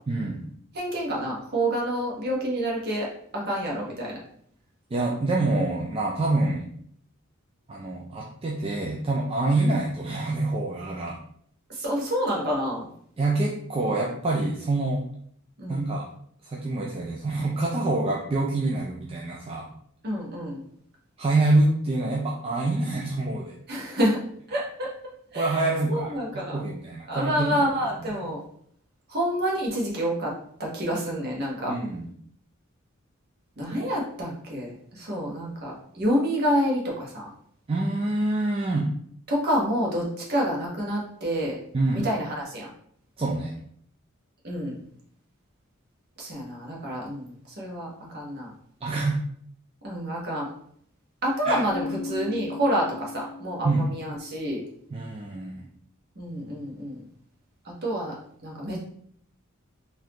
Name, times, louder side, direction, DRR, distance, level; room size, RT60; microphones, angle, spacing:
voice 1, 0.1-0.4 4.9-6.7 7.7-11.2 13.2-15.0 15.7-16.1 16.4-19.7 21.2-23.5 25.3-27.5 28.0-28.2 31.6-32.1 33.7-33.9 37.7-38.9 41.7-42.0 43.2-43.6 48.8-49.2 51.5-51.6 53.6-53.9 54.9-55.7, right 2 dB, 25° right, -2 dB, 0.4 m, -26 dB
voice 2, 0.7-3.1 3.3-4.2 9.5-9.8 11.7-12.9 15.6-15.9 20.0-20.6 23.7-24.2 24.5-24.9 25.3-25.6 25.9-26.6 27.1-28.4 29.1-30.3 30.6-31.7 33.6-37.3 39.3-41.6 41.9-42.7 44.4-44.8 46.2-48.5 49.8-50.5 51.2-54.6 56.2-57.0 57.8-58.1 58.4-58.8, equal, 50° right, -3 dB, 1.2 m, -28 dB
Keyboard (musical), 51.7-54.3, left 3 dB, 50° left, 0.6 m, -37 dB
4.0 x 2.6 x 2.9 m, 0.64 s
head